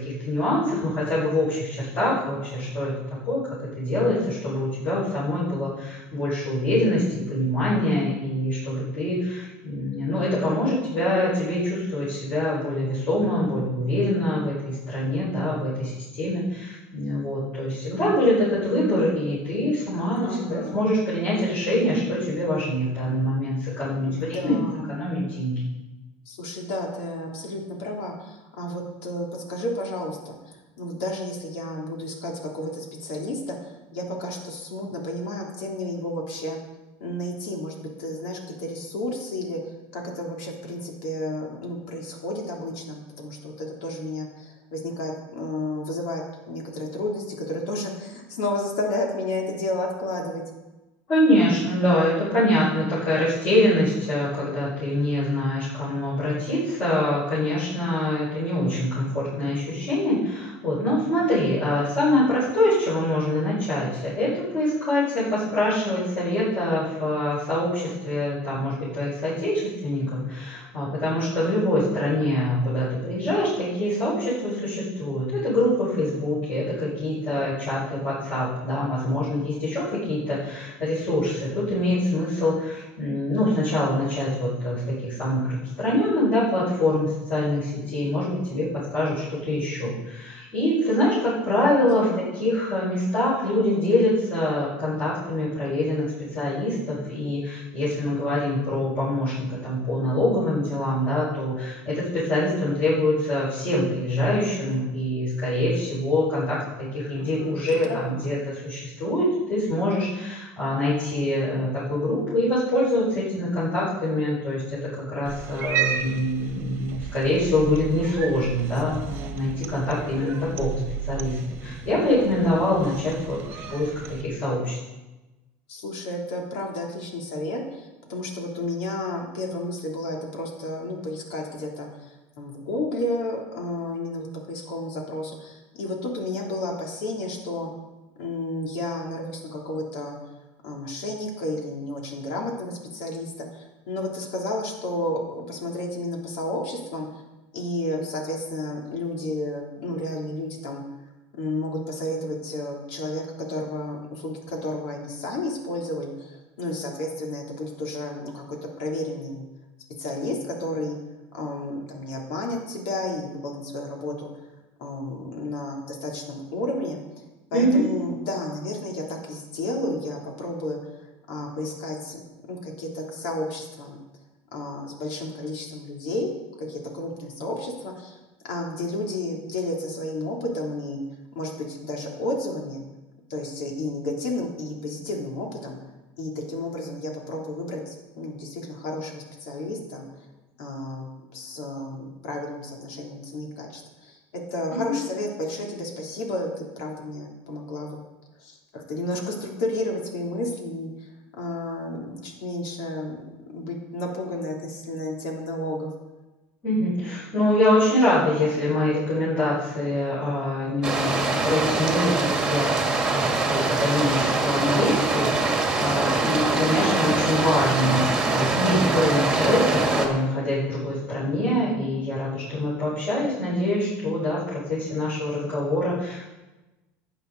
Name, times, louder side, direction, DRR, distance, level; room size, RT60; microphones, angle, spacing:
voice 1, 0.2-2.9 3.2-3.4 3.8-24.6 24.9-25.6 51.1-88.7 88.9-120.8 121.1-123.9 124.2-124.8 167.5-167.8 194.7-195.0 206.6-226.3, left 1 dB, 30° left, -10 dB, 5.5 m, -24 dB
voice 2, 20.2-20.9 24.0-25.1 26.2-36.6 37.0-39.6 39.9-50.4 91.9-92.2 107.1-108.3 125.7-137.7 138.2-140.2 140.6-147.2 147.5-150.8 151.4-159.4 160.0-161.0 161.3-164.3 164.8-167.0 167.5-170.8 171.3-172.2 172.5-174.0 174.5-176.3 176.6-178.2 178.4-181.0 181.3-182.8 183.3-185.8 186.2-190.1 190.6-194.2 194.5-198.0 198.4-200.9 201.4-203.2 203.5-205.9, left 1 dB, 80° left, 0 dB, 3.2 m, -32 dB
Cat, 115.2-124.2, right 8 dB, 35° right, 1.2 m, -33 dB
sound 1, 210.8-220.1, right 3 dB, 10° right, 1.8 m, -23 dB
16.0 x 9.9 x 4.1 m, 1.1 s
cardioid pair, 165°, 6 cm